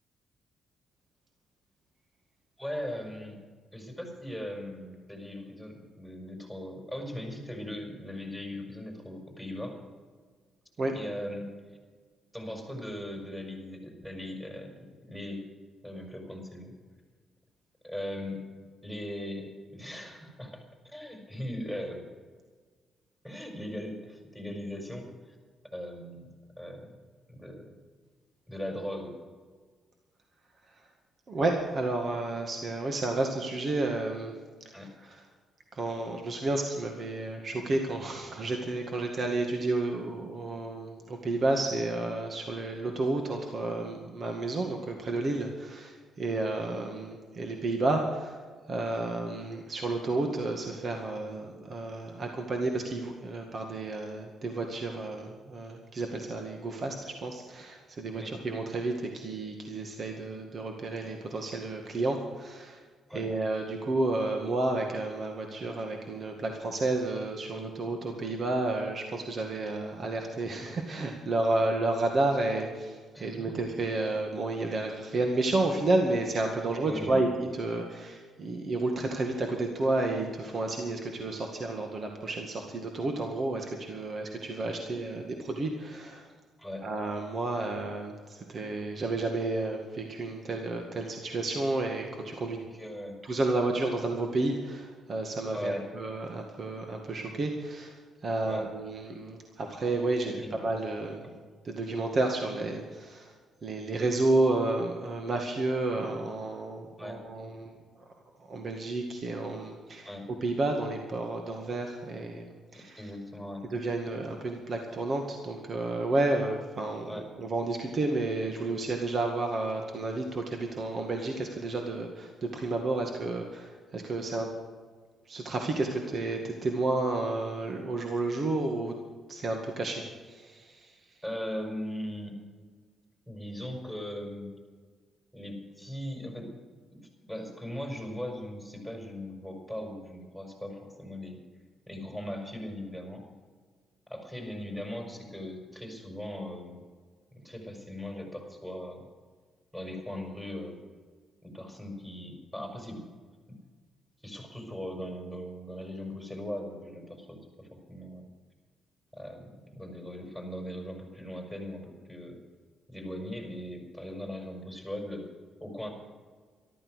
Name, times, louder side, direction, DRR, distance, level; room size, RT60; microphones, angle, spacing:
voice 1, 2.6-3.4 3.7-9.8 10.9-11.4 12.3-15.4 15.8-16.7 17.8-18.4 18.8-22.0 23.2-25.4 25.7-26.3 26.6-26.9 27.3-27.7 28.5-29.2 34.7-34.9 49.0-49.1 58.2-58.3 63.1-63.3 73.1-73.6 76.8-77.2 86.6-86.9 92.7-93.2 95.5-95.9 98.5-98.7 100.2-100.6 101.2-101.4 107.0-107.2 110.0-110.3 113.0-113.7 117.0-117.3 131.2-132.4 133.3-134.5 135.3-136.5 136.9-137.0 137.3-141.4 141.9-143.2 144.1-146.8 147.3-149.1 149.7-150.8 151.4-153.0 153.5-153.6 154.2-158.3 159.1-162.4 162.9-165.3 165.6-165.9, left 1 dB, 5° right, 1 dB, 5.1 m, -39 dB
voice 2, 31.3-34.3 34.8-35.2 35.7-48.4 48.7-62.8 63.1-86.3 86.8-92.6 93.2-98.0 98.2-100.3 100.6-101.2 101.6-103.3 103.6-108.1 108.5-110.1 110.4-113.0 113.7-124.5 125.3-129.0 129.3-130.9, right 2 dB, 45° right, 3 dB, 2.0 m, -31 dB
13.5 x 13.0 x 6.4 m, 1.5 s
cardioid pair, 90°, 0 cm